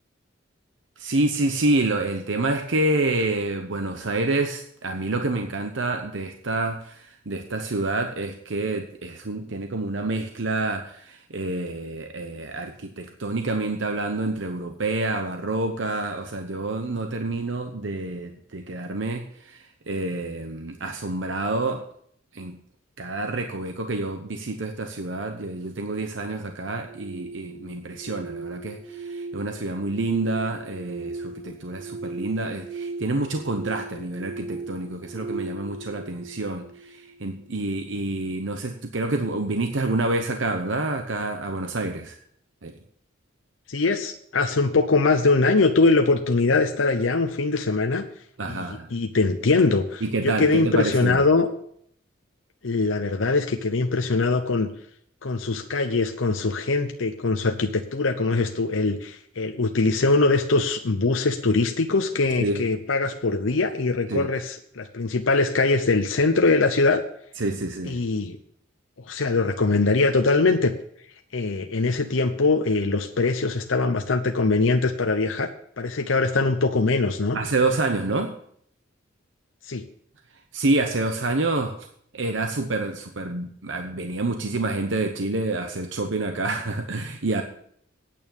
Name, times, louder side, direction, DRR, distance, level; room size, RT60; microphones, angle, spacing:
voice 1, 1.0-21.9 22.3-22.6 23.0-42.2 42.6-42.7 48.4-48.9 50.0-51.2 62.4-62.6 64.1-64.3 67.4-68.0 77.3-78.3 80.5-81.8 82.1-87.4, right 2 dB, 70° right, 5 dB, 0.9 m, -28 dB
sound 1, 26.6-37.7, right 3 dB, 20° right, 3.1 m, -38 dB
voice 2, 43.7-48.0 48.5-51.5 52.6-54.7 55.2-67.0 67.9-68.4 69.1-70.7 71.3-75.5 75.8-77.4 79.7-79.8, left 3 dB, 85° left, 5 dB, 0.8 m, -22 dB
9.2 x 8.5 x 7.1 m, 0.66 s
head